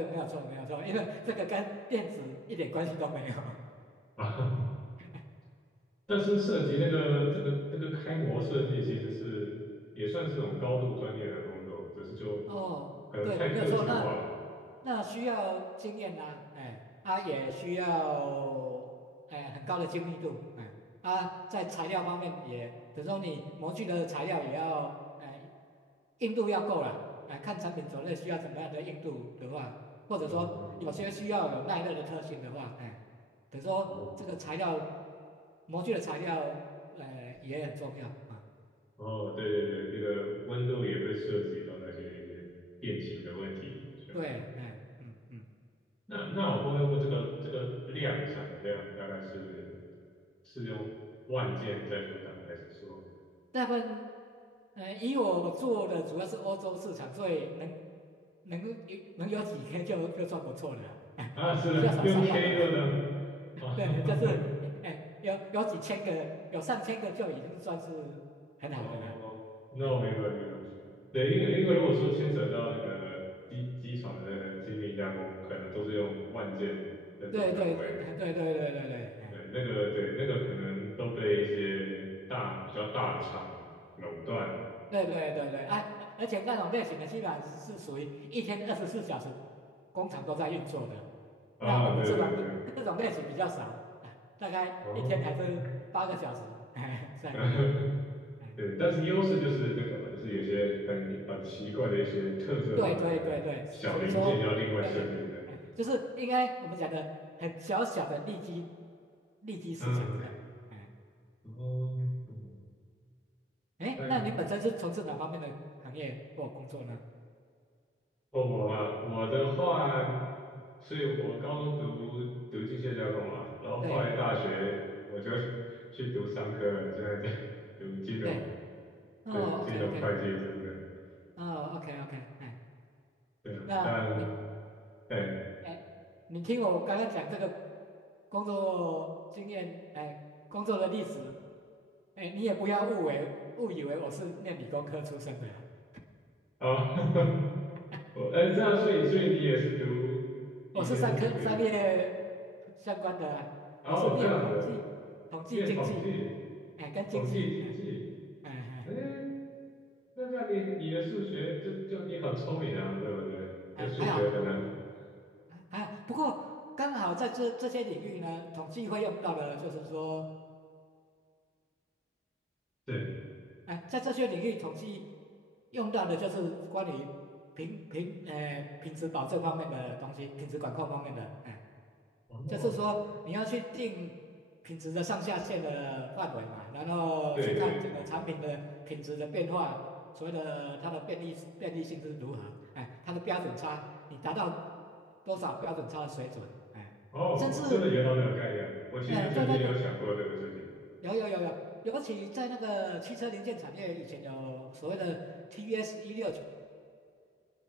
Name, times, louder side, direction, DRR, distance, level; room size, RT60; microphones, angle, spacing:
voice 1, 0.0-3.5 5.0-5.1 12.5-13.0 13.2-14.1 14.8-16.8 17.0-18.9 19.3-20.7 21.0-22.7 23.0-24.9 25.2-25.5 26.2-27.0 27.3-29.7 30.1-30.5 30.8-32.9 33.5-33.9 34.2-34.9 35.7-36.6 36.9-38.4 44.1-45.4 53.5-54.1 54.8-57.8 58.4-61.3 61.7-62.6 63.6-64.4 64.8-68.2 68.6-69.1 69.8-69.9 71.1-71.2 77.3-79.4 84.9-85.8 86.2-89.3 89.9-91.0 91.6-92.4 92.8-95.6 95.9-97.6 98.4-98.6 102.8-103.6 103.9-104.4 104.8-105.1 105.5-107.1 107.4-108.7 109.4-110.3 110.7-110.9 113.8-115.5 115.8-117.0 120.5-120.6 123.8-124.0 128.2-128.4 129.2-130.1 131.4-132.5 133.7-133.9 134.1-134.3 135.6-135.8 136.3-137.5 138.3-140.1 140.5-141.3 142.2-143.3 143.6-145.6 150.7-152.1 152.8-153.5 153.9-154.8 155.3-156.0 156.8-157.5 158.4-158.9 163.8-164.2 165.5-166.3 166.8-170.3 173.7-175.0 175.7-177.1 177.6-181.6 182.5-183.0 183.2-184.1 184.6-188.6 188.9-189.8 190.2-193.8 194.1-194.5 195.3-196.9 197.4-197.8 199.1-199.7 201.0-201.5 201.8-205.2 205.5-206.4, right 1 dB, 40° right, 2 dB, 1.4 m, -35 dB
voice 2, 4.2-4.6 6.1-9.6 9.9-12.5 13.1-14.2 30.3-31.0 33.8-34.1 39.0-42.5 42.8-44.2 46.1-49.8 50.4-50.9 51.3-53.1 61.3-63.0 63.6-64.4 68.8-69.4 69.7-70.6 71.1-76.8 77.2-78.0 79.3-83.6 84.0-84.6 91.6-92.5 94.8-95.6 97.3-97.9 98.6-103.3 103.8-105.4 109.8-110.3 111.4-112.5 114.0-114.3 118.3-120.2 120.8-124.8 125.1-127.4 127.8-128.4 129.3-130.8 133.4-134.4 135.1-135.4 146.6-147.4 147.7-147.8 148.1-150.3 150.7-151.6 153.8-154.7 155.5-156.3 157.1-158.0 158.8-159.3 160.2-163.5 163.8-164.7 172.9-173.1 182.3-182.8 187.3-188.0 197.1-200.7, equal, 5° left, -9 dB, 4.0 m, -32 dB
27.0 x 9.8 x 3.3 m, 2.2 s
head